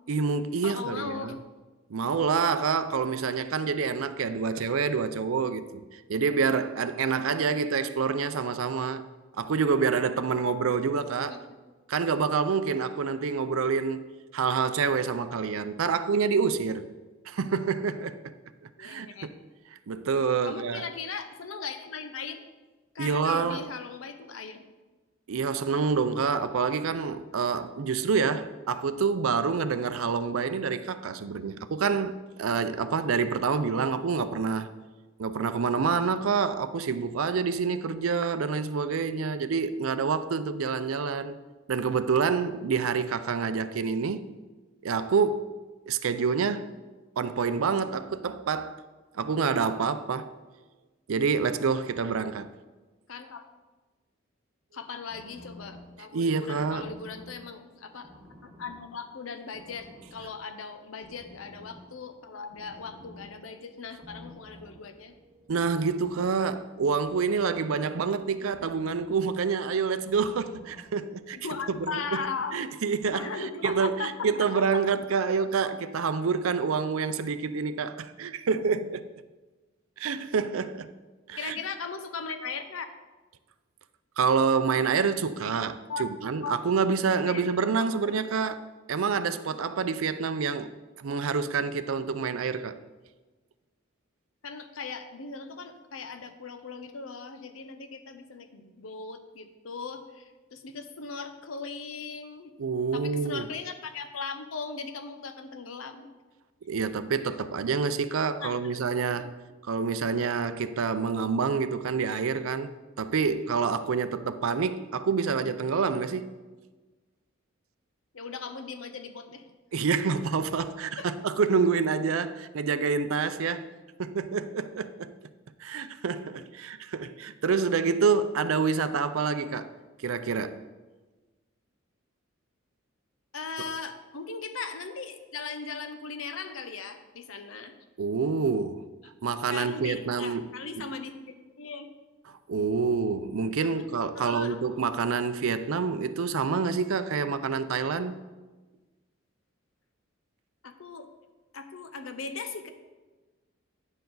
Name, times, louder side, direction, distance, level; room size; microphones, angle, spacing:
voice 1, 0.1-1.3 1.9-9.1 9.4-11.4 11.9-16.9 17.3-18.2 18.6-19.1 19.9-20.8 23.0-23.7 25.3-34.7 35.2-41.4 41.7-44.3 44.8-45.5 45.9-46.7 47.2-48.8 49.1-50.3 51.1-52.5 56.1-56.9 65.5-71.4 71.7-72.2 72.5-73.3 73.6-79.1 80.0-80.9 81.3-81.6 84.2-92.8 102.6-103.5 106.6-109.3 109.7-116.3 119.7-123.7 124.0-125.1 125.6-129.7 130.0-130.6 138.0-138.8 139.2-140.5 140.8-140.9 142.5-148.2, right 5 dB, 85° right, 0.5 m, -27 dB
voice 2, 0.6-1.4 11.3-11.4 18.8-19.3 20.4-22.4 22.9-24.6 53.1-53.5 54.7-58.1 58.4-65.1 65.5-65.9 71.4-72.6 73.1-74.8 81.4-82.9 85.9-86.1 86.4-86.6 87.3-87.5 87.8-88.2 94.4-102.5 102.9-106.1 108.4-108.9 118.1-119.5 121.0-121.1 133.3-137.7 139.5-141.9 143.8-144.6 150.6-151.1 151.5-152.7, left 5 dB, 80° left, 0.8 m, -38 dB
sound 1, 55.1-73.1, left 1 dB, 15° right, 1.8 m, -52 dB
9.7 x 6.9 x 3.9 m
head